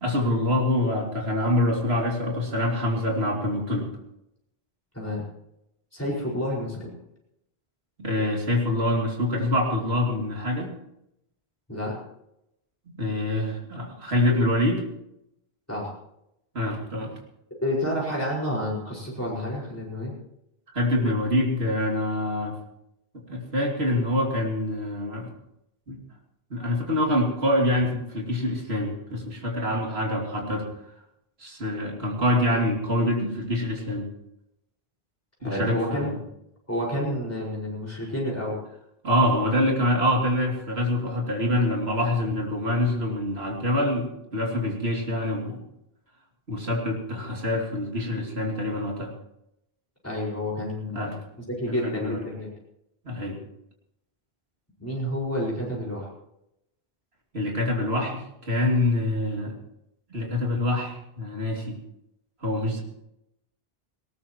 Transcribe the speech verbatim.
أسد الله كان عم الرسول عليه الصلاة والسلام حمزة بن عبد المطلب. تمام. سيف الله المسلول. آه، سيف الله المسلول كان اسمه عبد الله بن حاجة. لا. آه، خالد بن الوليد. لا. آه، تمام. إيه، تعرف حاجة عنه عن قصته ولا حاجة؟ خلينا نقول خالد بن الوليد، آه، أنا فاكر إن هو كان آه، أنا فاكر إن هو كان قائد يعني في الجيش الإسلامي، بس مش فاكر عنه حاجة أو حضر. بس آه، كان قائد يعني قوي جدا في الجيش الإسلامي، آه، وشارك هو في. كان هو كان من المشركين الأول. اه هو ده اللي كان اه ده اللي في غزوة أحد تقريبا، لما لاحظ إن الرومان نزلوا من على الجبل لف بالجيش يعني و- وسبب خسائر في الجيش الإسلامي تقريبا وقتها. أيوه، هو كان اه ذكي كان جدا خالد بن جدا الوليد. جدا. أهي. مين هو اللي كتب الوحي؟ اللي كتب الوحي كان آه، اللي كتب الوحي أنا ناسي. هو مش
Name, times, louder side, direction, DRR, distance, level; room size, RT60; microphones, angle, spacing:
voice 1, 0.0-3.9 8.0-10.7 12.9-14.8 16.5-17.1 20.7-22.5 23.3-25.3 25.9-26.0 26.5-30.7 31.4-34.1 35.4-36.2 39.0-45.6 46.5-49.1 50.9-51.2 51.8-52.2 53.0-53.4 57.3-59.5 60.1-61.8 62.4-62.8, left 1 dB, 80° right, 0 dB, 3.1 m, -25 dB
voice 2, 5.9-6.9 11.7-12.0 15.7-15.9 17.6-20.1 35.4-36.1 36.7-38.6 50.0-51.1 51.5-52.5 54.8-56.1, left 1 dB, 15° left, -5 dB, 5.2 m, -29 dB
19.5 x 17.5 x 3.1 m, 0.83 s
omnidirectional pair, 1.0 m